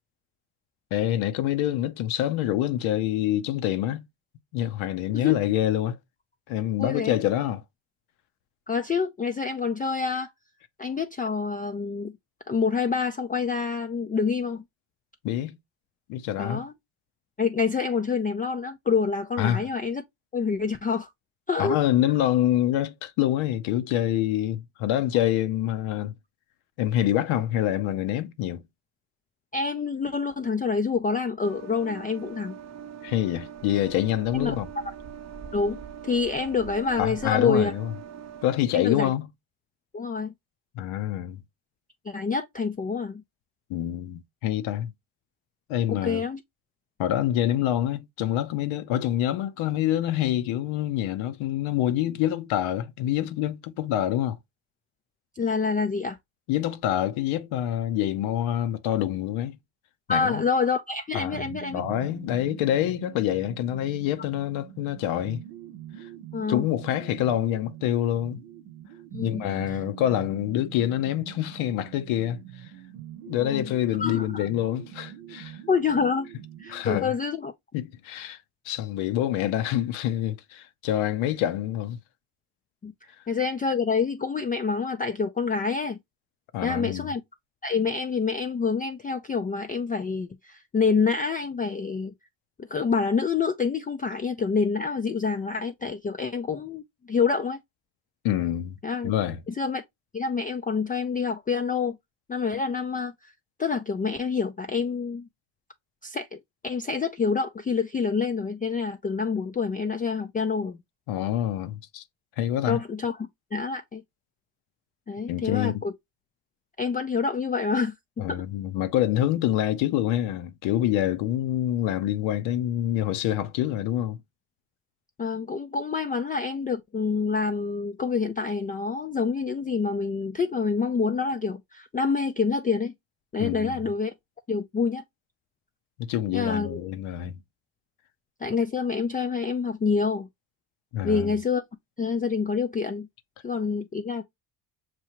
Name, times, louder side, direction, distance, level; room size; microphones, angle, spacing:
voice 1, 0.9-4.0 4.5-6.0 6.5-7.6 15.2-15.6 16.1-16.6 19.4-19.6 21.6-26.1 26.8-28.6 33.0-34.7 37.0-37.9 38.4-39.3 40.7-41.4 43.7-44.9 45.7-46.2 47.0-54.4 56.5-59.6 60.1-60.4 61.1-65.4 66.0-66.1 66.5-68.4 69.2-72.7 73.3-75.6 76.7-77.1 77.7-78.4 78.7-82.0 86.5-87.1 98.2-98.8 99.0-99.4 111.1-112.0 112.4-112.8 115.3-115.8 118.2-124.2 133.4-133.8 136.0-137.4 140.9-141.3, left 12 dB, 75° left, 0.7 m, -26 dB
voice 2, 6.8-7.2 8.7-10.3 10.8-12.1 12.5-14.6 16.4-16.7 17.4-20.0 20.3-21.1 21.5-21.8 29.5-32.6 34.3-34.6 35.5-37.7 38.7-39.1 39.9-40.3 42.1-43.2 45.9-46.4 55.4-56.2 60.1-61.8 66.3-66.6 69.1-69.8 73.4-73.7 74.0-74.5 75.7-76.3 76.6-77.5 82.8-82.9 83.3-86.0 86.6-87.2 87.6-92.1 92.7-97.6 98.8-99.1 99.5-99.8 100.1-102.0 102.3-103.3 103.6-105.3 106.0-106.4 106.6-110.8 112.7-113.2 113.5-114.0 115.1-115.9 116.8-118.4 125.2-132.9 133.3-134.1 134.5-135.0 136.3-136.8 138.4-140.3 141.0-141.6 142.0-143.1 143.4-144.2, left 5 dB, 20° left, 0.3 m, -27 dB
sound 1, 31.4-38.6, right 8 dB, 35° right, 0.6 m, -42 dB
sound 2, 61.3-76.8, right 12 dB, 70° right, 0.8 m, -43 dB
5.9 x 2.3 x 2.9 m
supercardioid pair, 70°, 48 cm